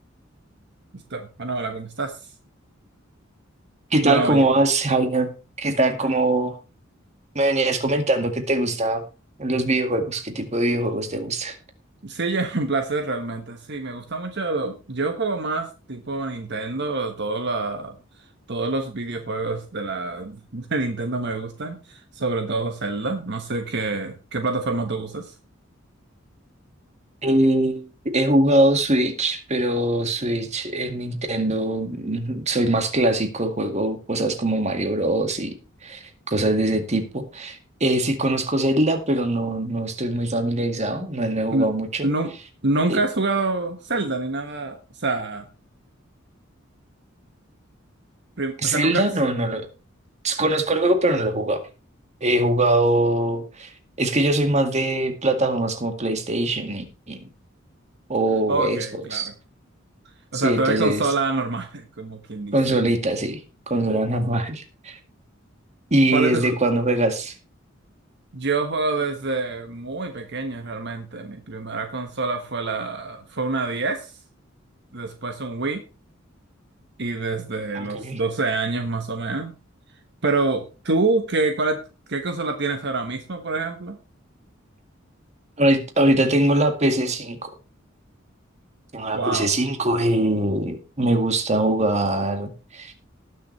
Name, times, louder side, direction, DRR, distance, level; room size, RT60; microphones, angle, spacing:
voice 1, 0.9-2.2 4.0-4.4 12.0-18.0 18.5-25.3 41.5-41.7 42.0-42.3 42.6-45.5 48.4-49.0 58.5-59.3 60.3-62.5 66.1-66.6 68.3-74.1 74.9-75.8 77.0-79.5 80.2-81.8 82.1-84.0 89.1-89.5, right 3 dB, 60° right, 6 dB, 1.4 m, -26 dB
voice 2, 3.9-5.3 5.6-6.5 7.4-9.0 9.4-11.6 27.2-35.5 35.8-42.1 42.9-43.0 48.6-49.7 50.2-51.6 52.2-53.7 54.0-57.2 58.1-58.8 59.1-59.3 60.3-61.0 62.5-63.4 63.7-65.0 65.9-67.3 77.7-78.2 85.6-87.5 88.9-92.9, right 1 dB, 35° right, 7 dB, 2.0 m, -22 dB
19.0 x 6.9 x 3.2 m, 0.31 s
head